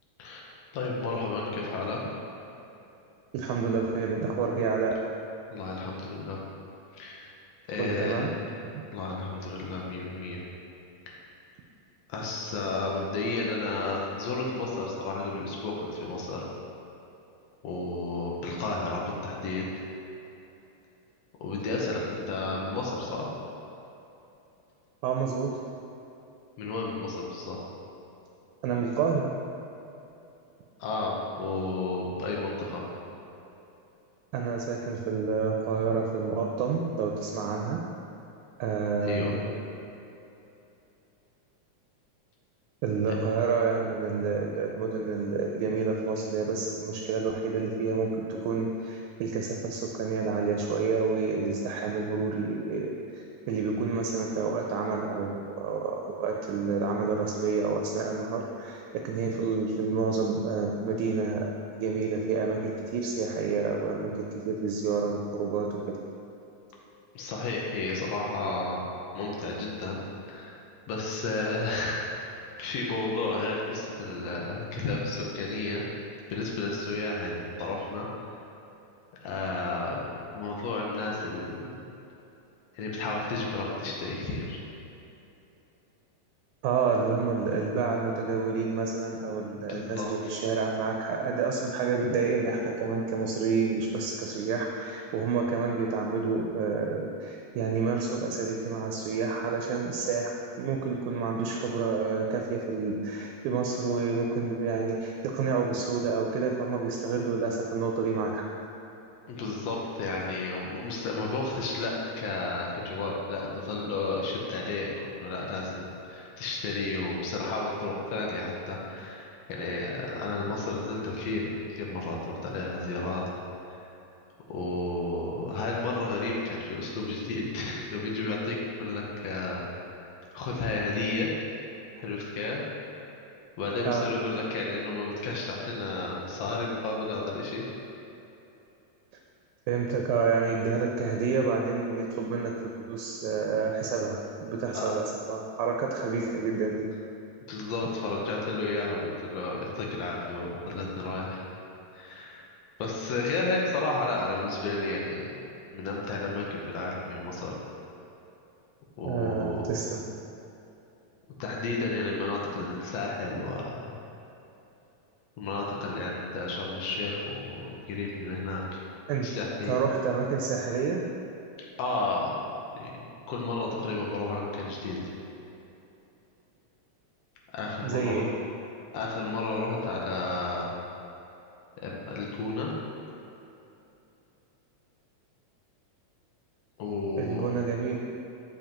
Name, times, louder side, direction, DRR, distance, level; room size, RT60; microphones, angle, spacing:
voice 1, 0.2-2.0 5.5-6.4 6.9-7.3 7.7-8.3 8.9-10.4 12.1-16.4 17.6-19.7 21.4-23.3 26.6-27.6 30.8-32.9 39.0-39.3 67.2-68.9 69.1-70.0 70.3-70.5 70.9-72.1 72.6-78.1 79.2-81.9 82.7-84.6 89.5-90.3 109.3-114.9 115.1-123.3 123.8-123.9 124.5-129.8 130.3-131.3 132.0-132.6 133.0-133.1 133.6-137.7 144.7-144.9 147.5-151.4 151.9-152.4 152.8-155.4 155.7-157.5 159.0-159.7 161.4-163.9 165.4-168.8 169.2-169.8 171.8-172.3 172.7-175.0 177.5-178.3 178.9-180.7 181.8-182.8 186.8-187.6, left 3 dB, 70° left, -2 dB, 1.8 m, -32 dB
voice 2, 3.3-5.0 7.8-8.3 8.6-8.8 25.0-25.6 28.6-29.3 34.3-37.8 38.6-39.6 42.8-65.8 86.6-108.4 133.9-134.1 139.7-146.9 159.0-160.1 169.1-169.3 169.6-171.0 177.8-178.3 187.2-188.0, right 5 dB, 90° right, 1 dB, 2.0 m, -29 dB
7.2 x 5.2 x 3.0 m, 2.9 s
omnidirectional pair, 3.3 m